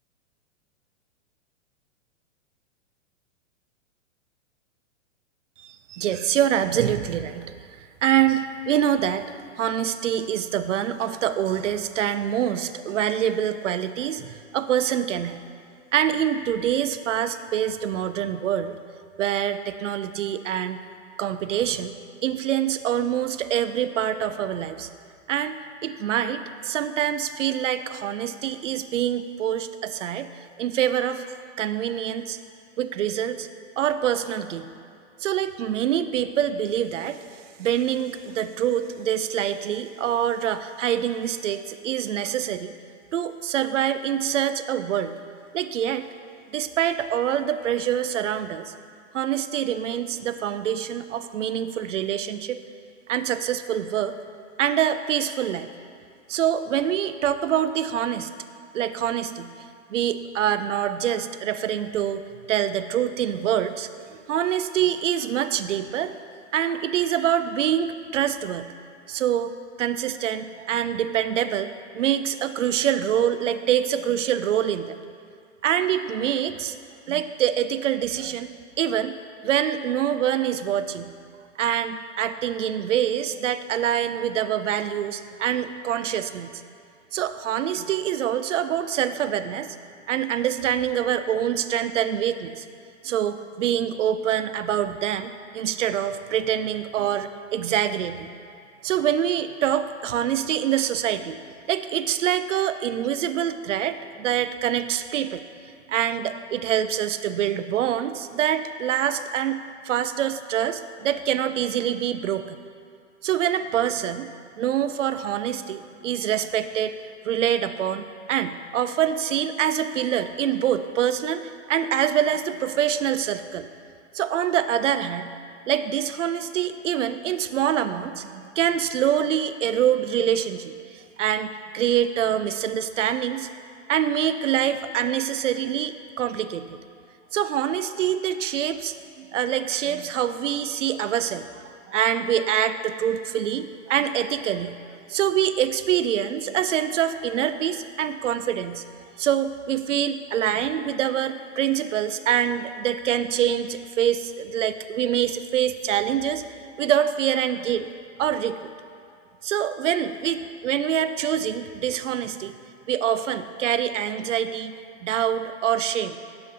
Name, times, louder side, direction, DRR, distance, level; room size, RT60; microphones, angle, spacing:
voice 1, 5.6-7.6 8.0-9.2 9.6-15.4 15.9-18.8 19.2-20.8 21.2-21.9 22.2-24.9 25.3-25.6 25.8-30.3 30.6-31.3 31.6-32.4 32.8-33.5 33.8-34.7 35.2-37.2 37.6-42.7 43.1-45.1 45.5-46.1 46.5-48.7 49.1-52.6 53.1-54.1 54.6-55.7 56.3-58.3 58.7-59.5 59.9-62.2 62.5-63.9 64.3-66.1 66.5-68.7 69.1-69.5 69.8-75.0 75.6-76.7 77.1-78.5 78.8-79.1 79.4-81.1 81.6-86.5 87.1-89.8 90.1-92.7 93.0-98.3 98.8-101.4 101.7-105.4 105.9-112.6 113.2-114.3 114.6-116.9 117.2-123.7 124.1-125.3 125.7-131.5 131.7-133.5 133.9-136.8 137.3-144.8 145.1-148.8 149.2-156.5 156.8-157.9 158.2-158.7 159.4-162.6 162.9-164.8 165.0-166.2, right 10 dB, 75° right, 11 dB, 0.5 m, -25 dB
11.5 x 5.7 x 2.7 m, 2.3 s
hypercardioid pair, 115°, 37 cm